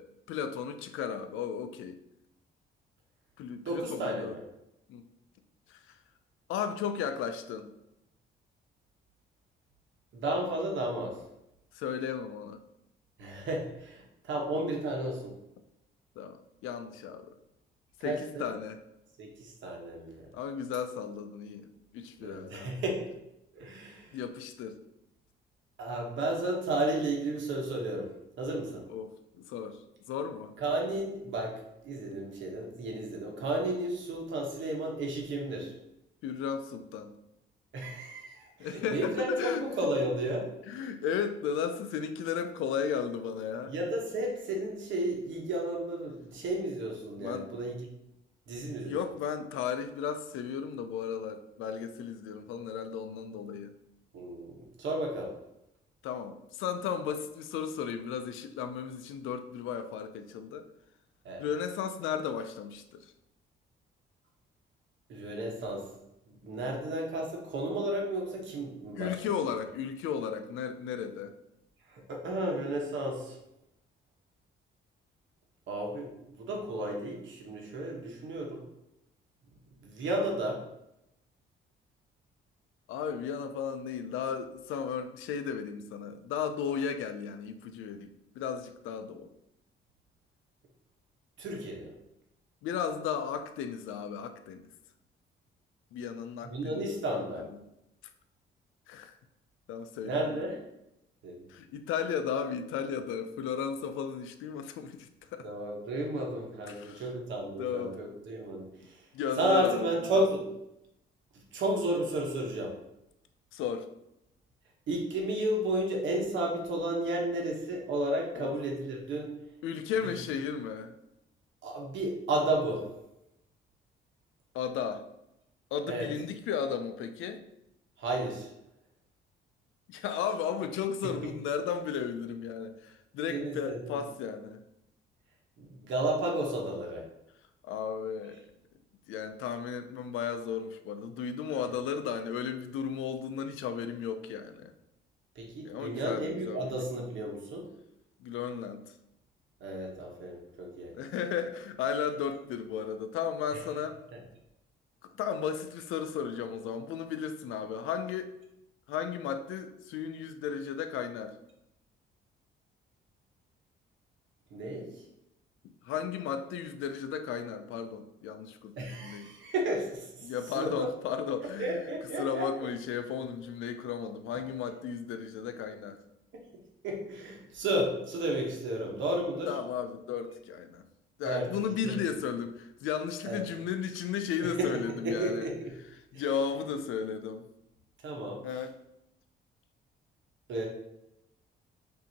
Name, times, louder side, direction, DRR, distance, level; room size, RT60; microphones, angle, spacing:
voice 1, 0.0-2.0 3.4-4.4 4.9-5.0 5.7-5.9 6.5-7.7 11.7-12.6 16.2-17.3 18.0-18.8 20.3-21.7 21.9-22.7 24.1-24.8 28.9-30.6 36.2-37.1 38.6-39.7 40.7-43.7 47.2-47.5 48.8-53.7 56.0-60.7 61.4-63.1 68.9-71.3 82.9-89.3 92.6-94.7 95.9-97.5 98.9-99.1 99.7-100.2 101.5-105.5 106.7-107.1 107.6-108.0 109.1-110.0 113.5-113.9 118.3-118.5 119.6-120.9 124.5-125.0 125.7-127.4 129.9-134.6 137.6-138.4 139.1-144.7 145.6-146.8 148.2-148.8 150.9-154.0 155.2-158.3 158.9-161.4 165.6-169.3 170.2-171.8 172.2-176.0 179.5-180.9 181.2-185.5 186.1-187.5 188.4-188.7, left 7 dB, 85° left, 9 dB, 0.4 m, -35 dB
voice 2, 3.6-4.4 10.1-11.2 13.2-15.4 18.0-18.5 19.2-20.3 22.2-23.1 23.5-24.2 25.8-28.1 28.4-28.9 30.6-35.7 37.7-40.5 43.7-47.9 48.5-49.0 54.1-55.3 61.2-61.4 65.1-65.9 66.3-69.1 71.9-73.4 75.7-78.6 79.8-80.6 91.4-91.9 96.4-97.5 100.1-100.6 101.2-101.4 105.4-109.0 109.4-110.5 111.5-112.7 114.9-119.3 120.0-120.2 121.6-122.9 125.9-126.1 128.0-128.5 131.0-131.3 133.3-133.9 135.6-137.1 145.4-147.6 149.6-150.9 153.5-153.6 154.1-154.2 164.5-164.9 168.8-170.9 171.6-172.5 176.8-179.5 181.2-181.5 181.8-182.0 183.2-183.4 184.4-185.7 186.1-186.2 188.0-188.4 190.5-190.7, right 1 dB, 70° right, 1 dB, 1.0 m, -33 dB
5.1 x 2.7 x 2.8 m, 0.85 s
cardioid pair, 90°, 20 cm